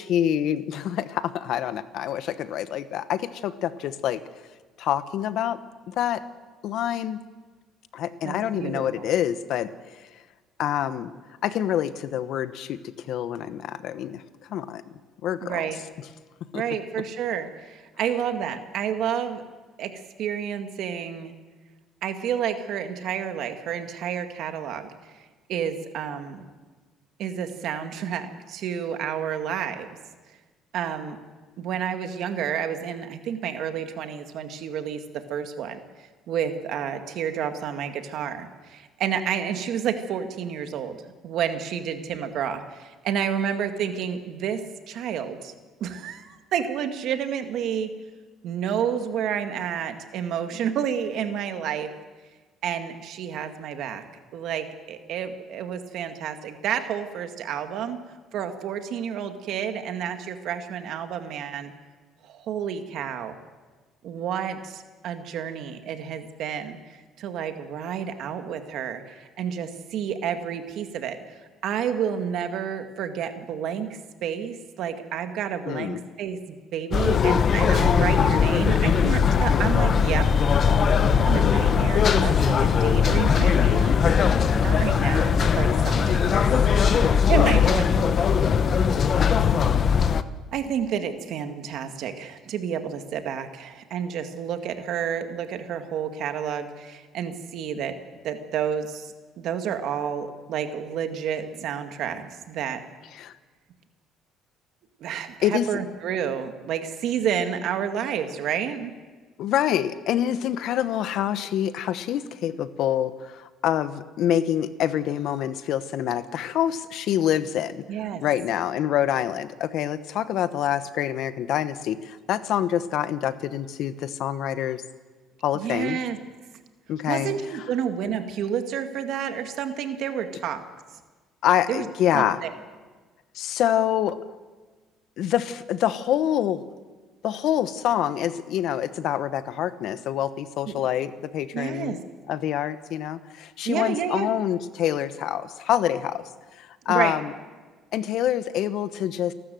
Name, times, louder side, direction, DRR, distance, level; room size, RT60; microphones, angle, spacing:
voice 1, 0.0-4.2 4.8-5.6 5.9-6.2 6.6-7.2 7.9-9.7 10.6-11.1 11.4-14.2 14.5-14.8 15.2-15.6 16.5-16.6 75.7-76.0 79.5-79.8 103.2-103.3 105.4-105.7 109.4-117.8 118.2-124.8 125.4-126.0 126.9-127.3 131.4-132.4 133.3-134.2 135.2-136.6 137.2-142.0 142.3-146.2 146.6-147.3 147.9-149.3, left 11 dB, 70° left, 13 dB, 1.0 m, -26 dB
voice 2, 8.2-9.0 15.4-15.8 16.5-19.4 19.8-21.3 22.0-25.2 25.5-26.5 27.2-29.9 30.7-31.2 31.6-35.0 35.3-41.0 41.2-44.6 44.9-45.5 45.8-47.9 48.4-51.9 52.6-54.1 54.3-58.0 58.3-61.7 62.2-63.4 64.0-71.3 71.6-73.9 74.2-80.3 81.2-84.0 84.6-86.4 87.3-88.1 90.5-97.9 98.2-102.8 105.0-108.9 117.9-118.2 125.5-126.2 127.1-130.6 131.7-131.8 132.1-132.5 140.7-140.8 141.5-142.0 143.6-144.3 146.9-147.2, right 8 dB, 65° right, 7 dB, 1.9 m, -30 dB
sound 1, 76.9-90.2, left 6 dB, 45° left, 0.9 m, -20 dB
29.0 x 12.5 x 7.7 m, 1.3 s
cardioid pair, 105°, 0 cm